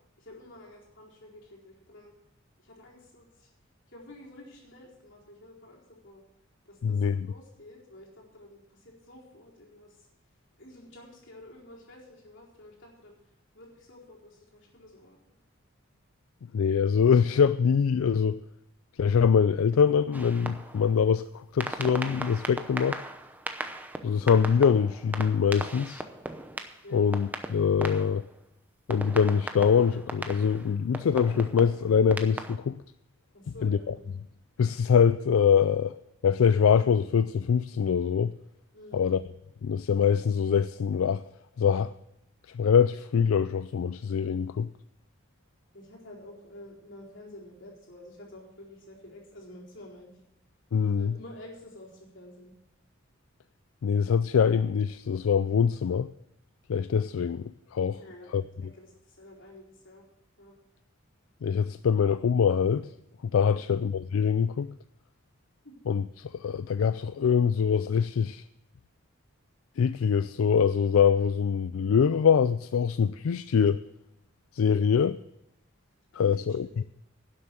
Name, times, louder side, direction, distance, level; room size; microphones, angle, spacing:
voice 1, 0.2-2.1 2.6-3.5 3.9-6.2 6.6-10.1 10.6-15.2 26.7-27.0 33.3-34.1 38.7-39.1 45.7-50.2 50.8-52.6 58.0-58.3 58.6-60.1 60.4-60.6 65.6-65.7 76.1-76.8, left 1 dB, 60° left, 4.3 m, -50 dB
voice 2, 6.8-7.2 16.5-18.4 19.0-23.0 24.0-26.0 26.9-28.2 28.9-32.8 33.6-33.8 34.6-36.0 36.2-38.3 38.9-39.2 39.6-41.2 41.6-41.9 42.5-44.7 50.7-51.1 53.8-56.1 56.7-58.0 58.3-58.4 61.4-62.9 63.3-64.7 65.9-68.4 69.8-73.8 74.5-75.2 76.1-76.8, left 7 dB, 80° left, 0.4 m, -24 dB
sound 1, 20.1-21.0 21.6-28.5 28.9-32.6, right 1 dB, 10° right, 0.7 m, -38 dB
11.5 x 7.8 x 7.5 m
head